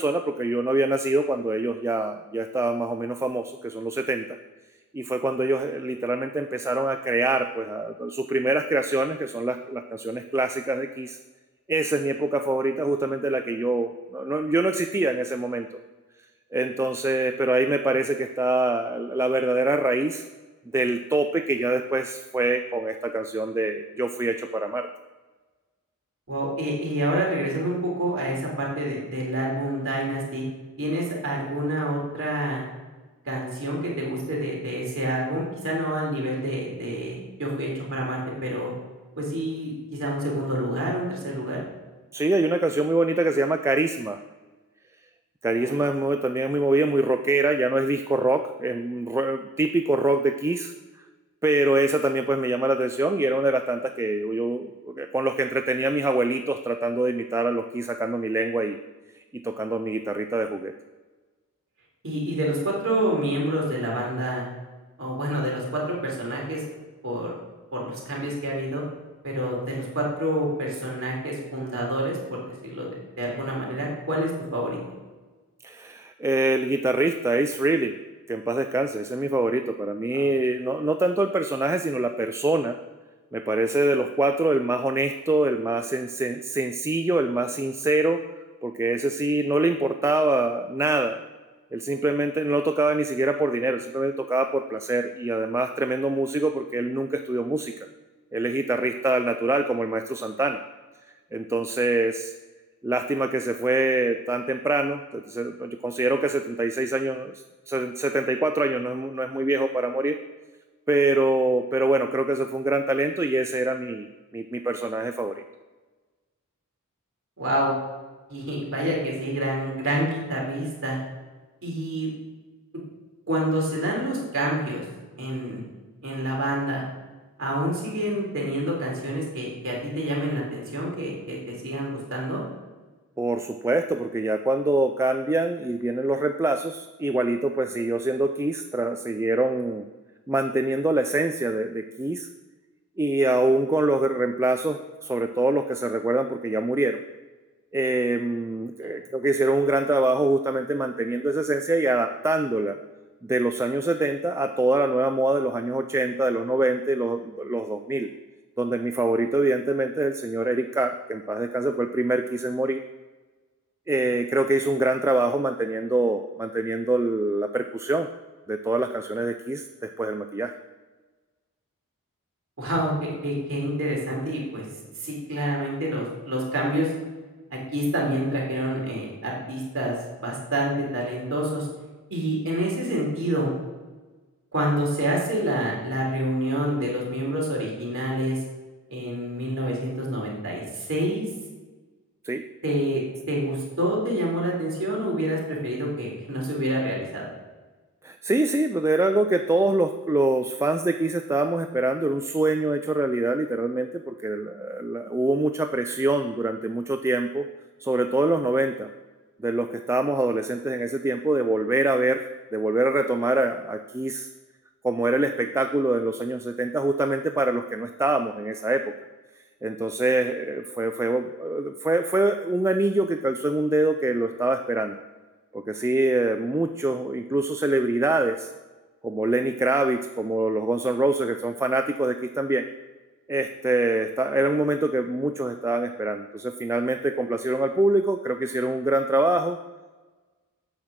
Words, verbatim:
Venezuela porque yo no había nacido cuando ellos ya, ya estaban más o menos famosos, que son los setenta, y fue cuando ellos literalmente empezaron a crear pues, a, a sus primeras creaciones, que son las, las canciones clásicas de Kiss. Esa es mi época favorita, justamente la que yo no, yo no existía en ese momento. Entonces, pero ahí me parece que está la verdadera raíz del tope que ya después fue con esta canción de Yo fui hecho para amarte. Wow, y y ahora regresando un poco a esa parte de del álbum Dynasty, ¿tienes alguna otra canción que te guste de de ese álbum? Quizá no al nivel de de Yo fui hecho para amarte, pero, pues sí, quizá un segundo lugar, un tercer lugar. Sí, hay una canción muy bonita que se llama Carisma. Carisma es muy- también es muy movida, muy rockera, ya no es disco rock, es un ro- típico rock de Kiss, pero esa también pues me llama la atención y era una de las tantas que yo, con los que entretenía a mis abuelitos tratando de imitar a los Kiss, sacando mi lengua y, y tocando mi guitarrita de juguete. Y y de los cuatro miembros de la banda, o bueno, de los cuatro personajes por por los cambios que ha habido, pero de los cuatro personajes fundadores, por decirlo de de alguna manera, ¿cuál es tu favorito? El guitarrista Ace Frehley, que en paz descanse, ese es mi favorito. Para mí, no, no tanto el personaje, sino la persona. Me parece de los cuatro el más honesto, el más sen- sen- sencillo, el más sincero, porque ese sí no le importaba nada. Él simplemente no tocaba ni siquiera por dinero, él simplemente tocaba por placer. Y además tremendo músico porque él nunca estudió música. Él es guitarrista al natural, como el maestro Santana. Entonces, lástima que se fue tan temprano. Yo considero que setenta y seis años, setenta y cuatro años no es, mu- no es muy viejo para morir, pero, pero bueno, creo que ese fue un gran talento y ese era mi, mi, mi personaje favorito. Wow, y vaya que sí, gran gran guitarrista. Y cuando se dan los cambios en en la banda, ¿aún siguen teniendo canciones que que a ti te llamen la atención, que que te sigan gustando? Por supuesto, porque ya cuando cambian y vienen los reemplazos, igualito pues siguió siendo Kiss, tra- siguieron manteniendo la esencia de, de Kiss y aún con los reemplazos, sobre todo los que se recuerdan porque ya murieron, eh, eh, creo que hicieron un gran trabajo justamente manteniendo esa esencia y adaptándola de los años setenta a toda la nueva moda de los años ochenta, de los noventa y los, los dos mil, donde mi favorito evidentemente es el señor Eric Carr, que en paz descanse fue el primer Kiss en morir. Eh, creo que hizo un gran trabajo manteniendo, manteniendo la percusión de todas las canciones de Kiss después del maquillaje. Wow, qué qué qué interesante y, pues, sí, claramente los los cambios aquí también trajeron, eh, artistas bastante talentosos. Y en ese sentido, cuando se hace la la reunión de los miembros originales en mil novecientos noventa y seis, ¿Sí? ¿te te gustó, te llamó la atención o hubieras preferido que que no se hubiera realizado? Sí, sí, pues era algo que todos los, los fans de Kiss estábamos esperando, era un sueño hecho realidad literalmente, porque la- la- hubo mucha presión durante mucho tiempo, sobre todo en los noventa, de los que estábamos adolescentes en ese tiempo, de volver a ver, de volver a retomar a, a Kiss como era el espectáculo de los años setenta, justamente para los que no estábamos en esa época. Entonces eh, fue, fue, fue, fue un anillo que calzó en un dedo que lo estaba esperando porque sí, eh, muchos, incluso celebridades como Lenny Kravitz, como los Guns N' Roses, que son fanáticos de Kiss también, este, está- era un momento que muchos estaban esperando. Entonces finalmente complacieron al público, creo que hicieron un gran trabajo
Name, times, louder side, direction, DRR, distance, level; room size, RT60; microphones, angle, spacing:
voice 1, 0.0-4.3 4.9-11.2 11.7-15.7 16.5-20.2 20.7-24.9 42.1-44.2 45.4-50.7 51.4-58.8 59.3-60.7 75.6-77.9 78.3-82.8 83.3-88.2 88.6-91.2 91.7-97.9 98.3-100.6 101.3-102.3 102.8-107.3 107.7-110.2 110.9-114.1 114.3-115.4 133.2-139.9 140.3-142.3 143.0-147.0 147.7-152.7 153.2-158.1 158.6-162.8 163.9-168.1 168.5-170.5 192.2-192.4 198.0-207.5 207.8-208.9 209.4-212.2 212.5-214.3 214.8-218.9 219.6-224.9 225.5-228.5 229.0-232.7 233.3-239.6, right 2 dB, 10° right, 7 dB, 0.3 m, -24 dB
voice 2, 26.3-30.4 30.8-32.6 33.3-38.7 39.2-41.6 45.6-45.8 62.0-64.4 65.0-66.6 67.0-67.3 67.7-68.8 69.2-74.8 80.1-80.3 117.4-117.8 118.3-121.0 121.6-122.1 123.3-124.8 125.2-125.6 126.0-126.8 127.4-132.4 148.8-148.9 163.9-164.0 172.6-174.7 175.0-176.9 177.5-181.7 182.1-183.5 184.5-188.4 188.9-191.2 192.6-193.0 193.3-197.3, right 1 dB, 60° right, -1 dB, 3.5 m, -27 dB
8.7 x 6.3 x 7.4 m, 1.2 s
head